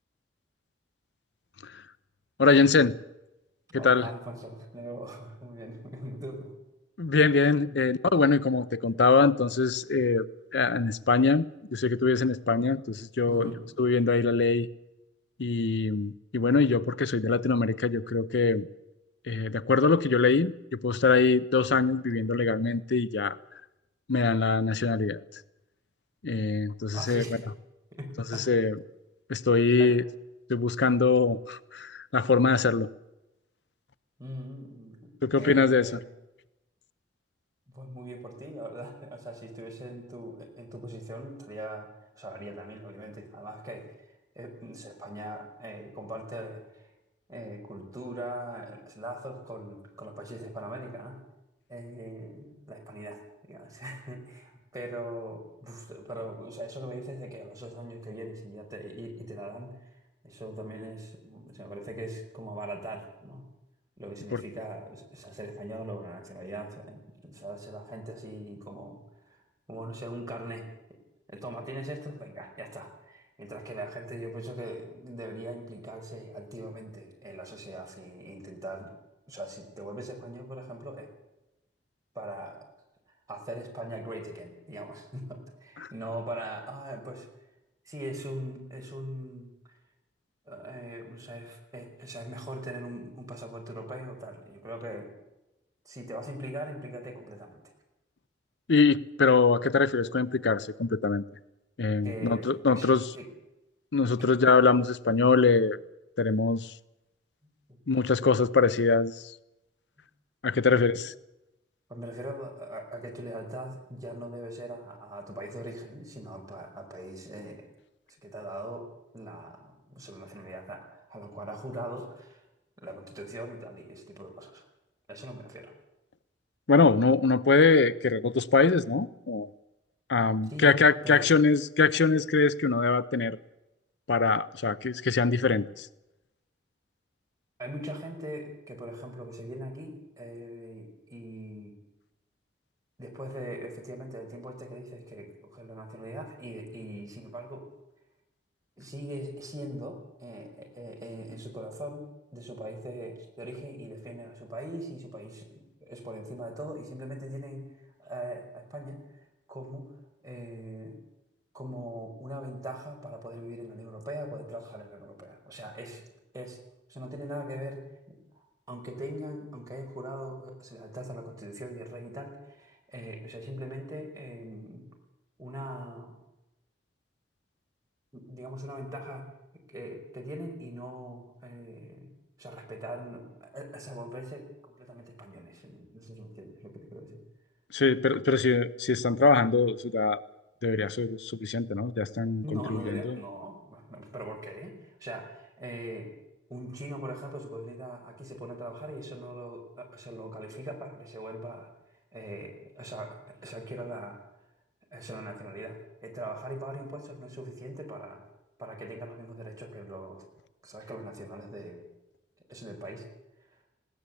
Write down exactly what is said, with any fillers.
Hola Jensen, ¿qué Hola, tal? Alfonso. De nuevo, muy bien, muy bien. ¿Tú? Bien, bien. Eh, no, bueno, y como te contaba, entonces eh, en España, yo sé que tú vives en España, entonces yo, yo Ujú. estuve viendo ahí la ley y, y bueno, y yo porque soy de Latinoamérica, yo creo que eh, de acuerdo a lo que yo leí, yo puedo estar ahí dos años viviendo legalmente y ya me dan la nacionalidad. Eh, entonces, Ah, sí. eh, bueno, entonces eh, estoy, La- estoy buscando la forma de hacerlo. Mm, ¿Tú qué opinas de eso? que, pues muy bien por ti, la verdad. O sea, si estuviese en tu, en tu posición, estaría, o sea, haría también, obviamente. Además que eh, no sé, España eh, comparte eh, cultura, eh, lazos con, con los países de Hispanoamérica, ¿no? Eh, la hispanidad, digamos. Pero, uf, pero, o sea, eso que me dices de que a los dos años que vienes y ya te, y, y te la dan, eso también es, o sea, me parece que es como abaratar, ¿no? Lo que Por- significa o sea, ser español o una nacionalidad, o sea, ser la gente así como, como, no sé, un carné. Eh, Toma, ¿tienes esto? Venga, ya está. Mientras que la gente, yo pienso que debería implicarse activamente en la sociedad e intentar, o sea, si te vuelves español, por ejemplo, es para hacer España great again, digamos. No para, ah, pues sí, es un, es un, eh, o sea, es, es- o sea, es mejor tener un, un pasaporte europeo o tal. Yo creo que si te vas a implicar, implícate completamente. Y, pero ¿a qué te refieres con implicarse completamente? Eh, Que, nosotros, que sí, nosotros, que, nosotros ya hablamos español, eh, tenemos muchas cosas parecidas. ¿A qué te refieres? pues me refiero a, a- a que tu lealtad ya no debe ser a, a tu país de origen, sino al, pa- al país eh, que te ha dado la, o sea, la nacionalidad, a, a lo cual ha jurado la Constitución y tal, y ese tipo de cosas. A eso no me refiero. Bueno, uno, uno puede querer otros países, ¿no? O, am, ¿qué, Sí, qué- qué pero acciones, qué acciones crees que uno deba tener para, o sea, que, que sean diferentes? hay mucha gente que, por ejemplo, que se viene aquí eh, y después de, efectivamente, del tiempo este que dices que coges la nacionalidad y, y, sin embargo, sigue siendo eh, eh, eh, en su corazón de su país de, de origen y defienden a su país y su país es por encima de todo y simplemente tienen eh, a España como, eh, como una ventaja para poder vivir en la Unión Europea, poder trabajar en la Unión Europea. O sea, es, es, o sea, no tiene nada que ver, aunque tengan, aunque hayan jurado eh, lealtad a la Constitución y el rey y tal, eh, o sea, simplemente em, una digamos, una ventaja que, que tienen y no, eh, o sea, respetar, eh, o sea, volverse completamente españoles. No sé si me entiendes lo que te quiero decir. Sí, pero, pero si, si están trabajando, eso ya debería ser suficiente, ¿no? Ya están No, no debería, contribuyendo. no, pero ¿por qué? O sea, eh, un chino, por ejemplo, se puede venir a- aquí, se pone a trabajar y eso no lo, se lo califica para que se vuelva, eh, o sea, se adquiera la, eso, la nacionalidad. El trabajar y pagar impuestos no es suficiente para, para que tengan los mismos derechos que los, ¿sabes? Que los nacionales de, eso del país.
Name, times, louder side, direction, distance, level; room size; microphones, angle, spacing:
voice 1, 2.4-2.9 3.7-4.1 7.0-10.3 10.5-13.5 13.8-14.7 15.4-18.7 19.3-23.4 24.1-25.2 26.2-27.2 28.3-28.8 29.3-30.0 30.5-32.9 35.2-36.0 64.3-64.4 85.8-85.9 98.7-101.2 101.8-103.1 103.9-105.8 106.2-106.7 107.9-109.2 110.4-111.0 126.7-129.5 130.1-133.4 134.1-135.9 187.7-190.2 190.6-193.2, left 4 dB, 85° left, 0.7 m, -23 dB
voice 2, 3.7-6.5 7.7-7.8 13.3-13.6 26.9-27.4 27.9-28.5 29.8-29.9 34.2-36.0 37.7-41.9 42.1-44.0 44.4-46.9 47.3-51.2 51.7-59.8 60.2-63.5 64.0-69.4 69.7-71.0 71.3-78.9 79.3-81.1 82.2-82.6 83.3-87.3 87.9-89.5 90.5-95.1 95.9-97.7 102.0-103.3 104.2-104.3 110.6-110.9 111.9-117.7 118.2-118.9 119.1-122.4 122.8-124.6 125.1-125.7 130.5-131.3 137.6-141.7 143.0-147.7 148.8-157.7 158.0-159.0 159.5-160.0 160.2-161.0 161.5-166.0 166.3-166.6 166.9-174.9 175.4-176.2 178.1-179.3 179.5-182.1 182.4-187.2 192.4-196.1 196.5-201.7 202.1-204.2 204.9-208.2 208.6-210.2 210.6-211.8 212.5-213.1, right 1 dB, 20° right, 5.1 m, -41 dB
20.0 x 17.0 x 8.4 m
head